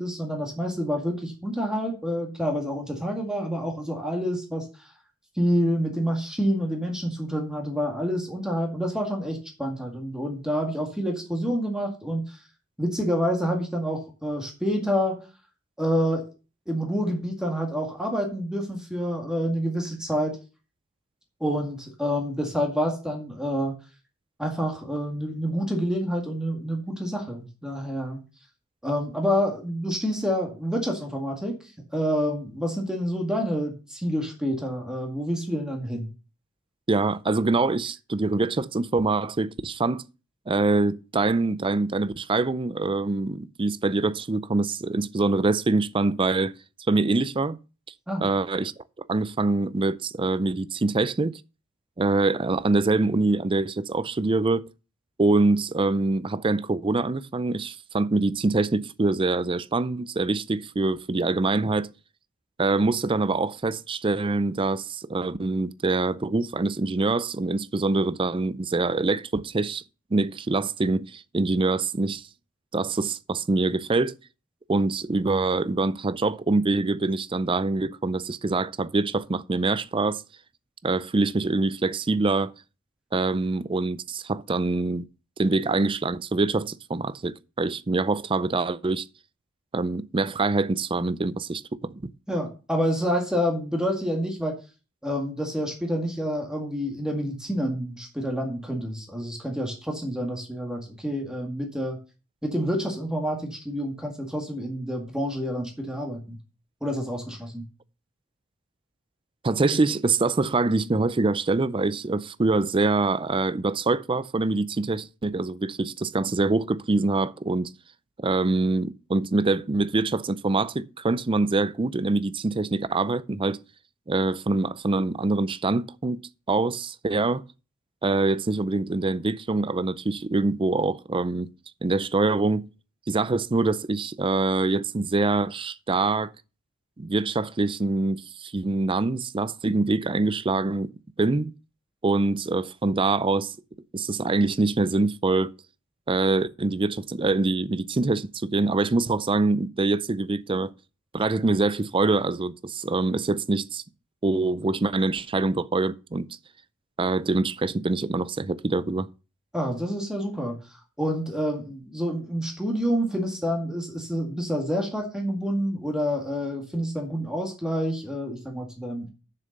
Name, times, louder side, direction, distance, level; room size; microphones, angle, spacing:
voice 1, 0.0-4.9 5.4-12.4 12.8-15.2 15.8-16.3 16.7-20.4 21.4-23.7 24.4-28.2 28.8-31.5 31.9-36.1 48.1-48.2 92.3-94.5 95.0-102.0 102.4-106.4 106.8-107.6 159.5-160.6 161.0-169.1, equal, 5° right, 1.9 m, -28 dB
voice 2, 36.9-40.0 40.5-46.5 46.9-47.6 48.2-48.7 49.1-51.4 52.0-54.7 55.2-61.9 62.6-69.8 70.1-72.3 72.7-74.2 74.7-80.2 80.8-82.5 83.1-85.1 85.4-89.1 89.7-91.6 91.9-92.0 109.4-117.7 118.2-123.6 124.1-126.2 126.5-127.4 128.0-131.5 131.8-132.7 133.1-136.3 137.0-140.9 141.2-141.5 142.0-143.6 143.9-145.5 146.1-150.7 151.1-153.8 154.2-156.3 157.0-159.1, right 3 dB, 25° right, 0.4 m, -24 dB
7.0 x 6.7 x 6.5 m
head